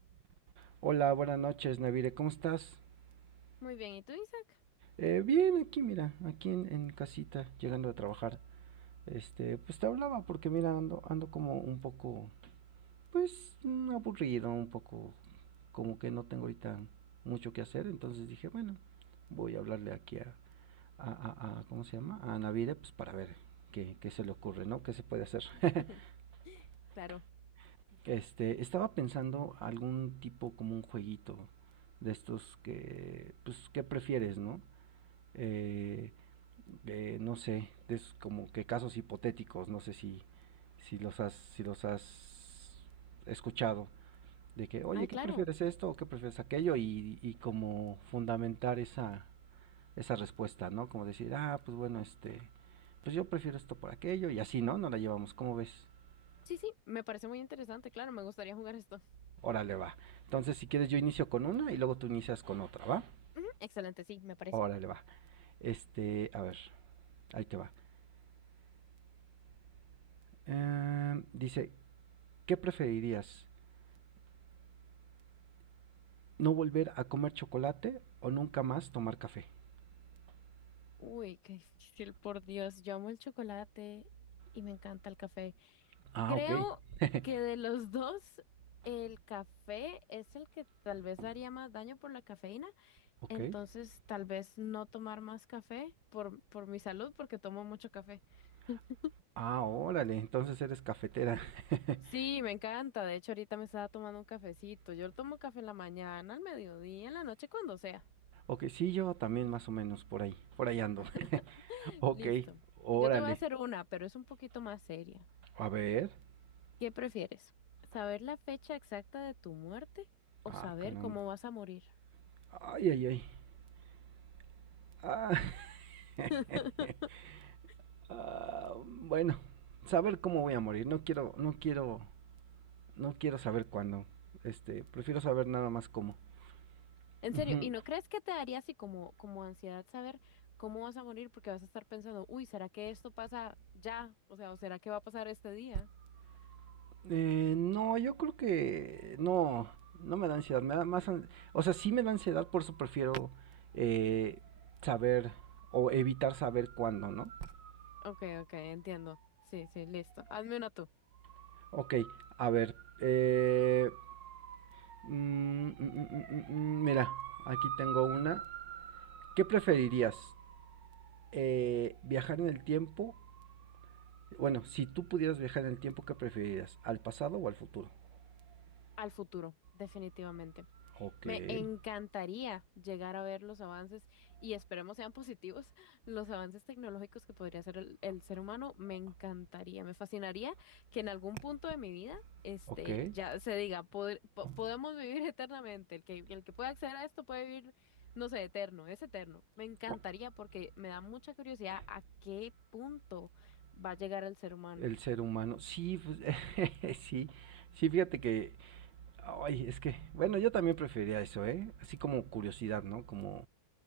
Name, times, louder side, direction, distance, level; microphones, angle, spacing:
voice 1, 0.8-2.7 5.0-8.4 9.1-12.3 13.1-15.1 15.7-16.9 17.2-18.8 19.3-20.3 21.0-23.3 23.7-26.1 28.0-31.5 32.0-34.6 35.3-36.1 36.7-40.2 40.8-42.2 43.3-43.9 44.6-49.2 50.0-52.5 53.1-55.8 59.4-63.1 64.5-65.0 65.6-66.7 67.3-67.7 70.5-71.7 72.5-73.4 76.4-79.4 86.1-86.6 87.0-87.3 93.4-93.6 99.4-102.1 108.5-111.4 111.8-112.5 112.8-113.4 115.6-116.1 120.5-121.1 122.6-123.3 125.0-126.6 128.1-129.4 129.8-132.1 133.0-134.0 134.4-136.1 137.3-137.7 147.0-153.4 153.7-154.4 154.8-155.4 155.7-158.1 161.3-170.5 171.3-173.2 174.3-177.9 181.0-181.7 192.7-193.1 194.4-194.5 199.9-200.0 204.8-208.8 209.2-213.5, right 10 dB, 75° right, 1.6 m, -35 dB
voice 2, 3.6-4.4 26.4-26.7 27.0-27.2 44.9-45.5 56.5-59.0 63.4-64.5 81.0-84.0 84.5-85.8 86.3-86.8 87.2-88.3 88.9-98.2 98.7-99.1 102.1-108.0 111.7-112.3 113.0-115.2 116.8-117.5 117.9-120.1 120.4-121.9 126.3-126.9 137.2-143.5 143.8-145.9 158.0-159.2 159.5-160.9 179.0-180.7 181.2-197.7 198.2-204.9, left 11 dB, 70° left, 1.1 m, -42 dB
omnidirectional pair, 2.0 m